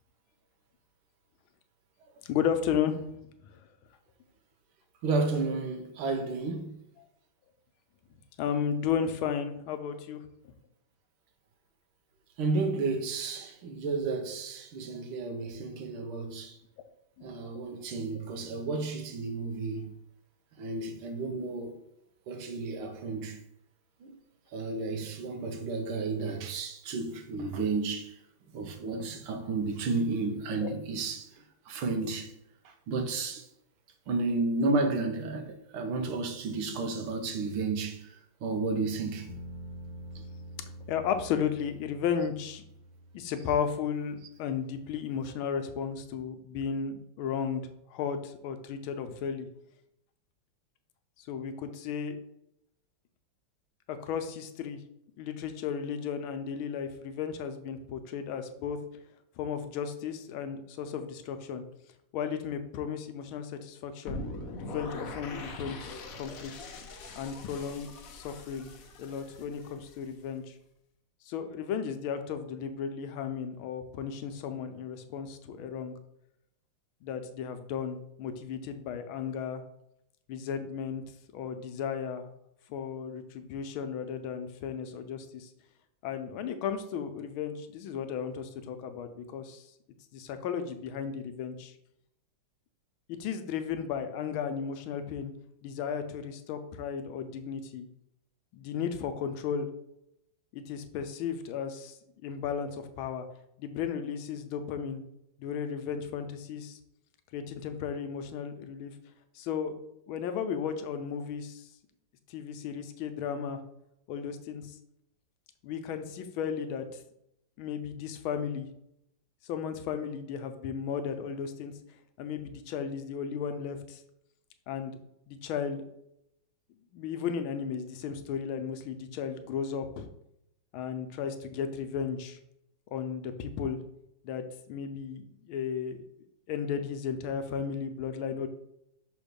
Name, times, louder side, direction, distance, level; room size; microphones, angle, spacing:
voice 1, 2.2-3.1 3.5-3.6 7.0-7.1 8.4-10.2 14.9-15.0 28.9-29.0 30.5-30.8 40.9-42.6 43.1-47.6 47.9-49.5 51.2-52.2 53.9-54.8 55.2-58.8 59.4-61.6 62.1-64.2 64.6-66.5 67.1-68.7 69.0-70.5 71.3-75.9 77.0-79.6 80.3-81.0 81.3-82.3 82.7-85.5 86.0-89.6 90.1-91.7 93.1-95.3 95.6-97.9 98.5-99.7 100.5-102.0 102.2-103.2 103.6-105.0 105.4-106.8 107.3-108.9 109.3-109.8 110.1-111.7 112.3-113.6 114.1-114.8 115.6-117.0 117.6-118.7 119.4-121.7 122.2-124.0 124.7-125.0 125.3-125.8 126.9-130.1 130.7-132.4 132.9-133.8 134.2-136.0 136.5-138.5, left 7 dB, 80° left, 1.4 m, -34 dB
voice 2, 5.0-6.7 12.4-16.6 17.2-19.9 20.6-21.8 22.3-23.4 24.0-24.2 24.5-28.1 28.5-31.3 31.7-32.3 32.9-33.5 34.1-38.1 38.4-39.3, right 3 dB, 85° right, 1.8 m, -32 dB
sound 1, 39.2-44.8, equal, 30° right, 1.0 m, -47 dB
sound 2, 64.1-70.1, left 2 dB, 60° left, 0.9 m, -42 dB
6.2 x 3.1 x 5.1 m
omnidirectional pair, 2.3 m